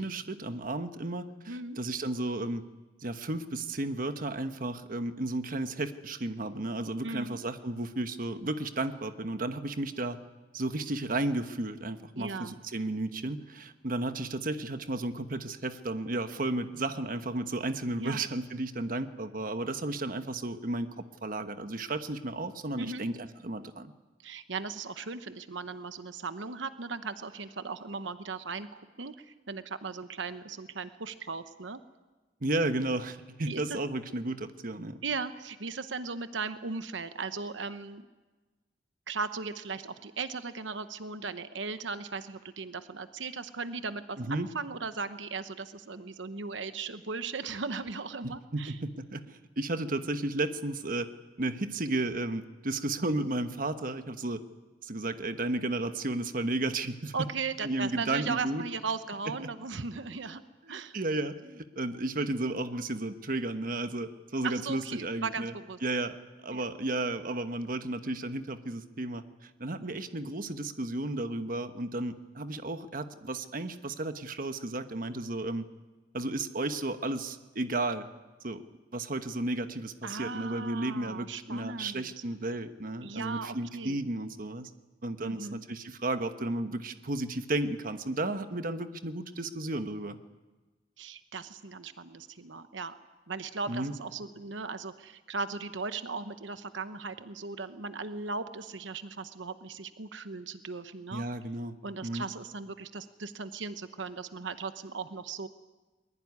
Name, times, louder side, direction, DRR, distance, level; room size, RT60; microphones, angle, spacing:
voice 1, 0.0-2.6 3.0-10.2 10.5-23.9 32.4-35.0 44.2-44.5 48.2-51.1 51.4-54.4 54.8-57.1 57.6-58.6 60.6-65.5 65.8-66.2 66.4-75.6 76.1-78.1 78.4-78.6 78.9-84.7 85.0-90.2 93.7-93.9 101.1-101.8 102.0-102.3, right 2 dB, 50° right, 9 dB, 1.2 m, -33 dB
voice 2, 1.5-1.8 7.0-7.4 12.1-12.5 18.0-18.2 22.8-23.1 24.2-31.8 33.5-33.8 35.0-38.0 39.1-48.8 57.1-60.4 60.7-61.0 64.4-65.8 66.5-66.6 80.0-82.1 83.0-84.0 85.2-85.6 91.0-92.9 93.3-101.2 101.8-105.5, right 4 dB, 80° right, 11 dB, 1.0 m, -37 dB
22.5 x 21.0 x 9.6 m, 1.2 s
head